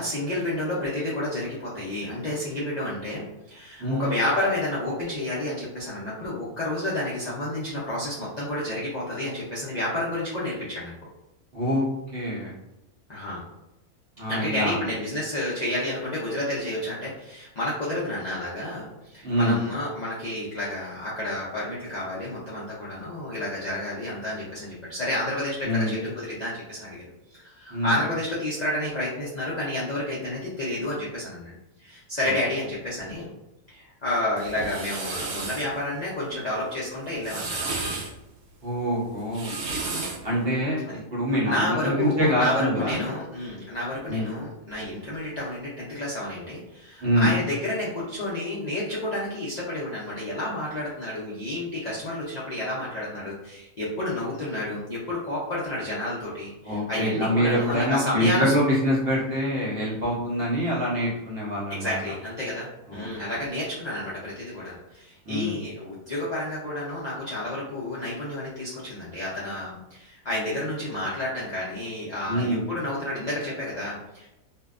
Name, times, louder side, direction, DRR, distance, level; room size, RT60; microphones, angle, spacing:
voice 1, 0.0-10.9 13.1-13.4 14.3-27.0 27.3-33.3 33.7-37.8 40.9-41.0 41.5-58.5 61.7-74.3, left 1 dB, 80° left, -7 dB, 0.3 m, -30 dB
voice 2, 11.5-11.8 12.1-12.5 14.2-14.8 19.2-19.6 25.6-25.9 27.7-27.9 38.6-39.5 40.2-43.0 44.1-44.3 47.0-47.3 56.7-62.0 62.9-63.1 65.3-65.6 72.3-72.6, equal, 50° right, -5 dB, 0.8 m, -25 dB
sound 1, 34.4-35.7 37.0-38.1 39.2-40.3, right 3 dB, 80° right, 1.0 m, -32 dB
2.6 x 2.1 x 2.3 m, 0.94 s
omnidirectional pair, 1.5 m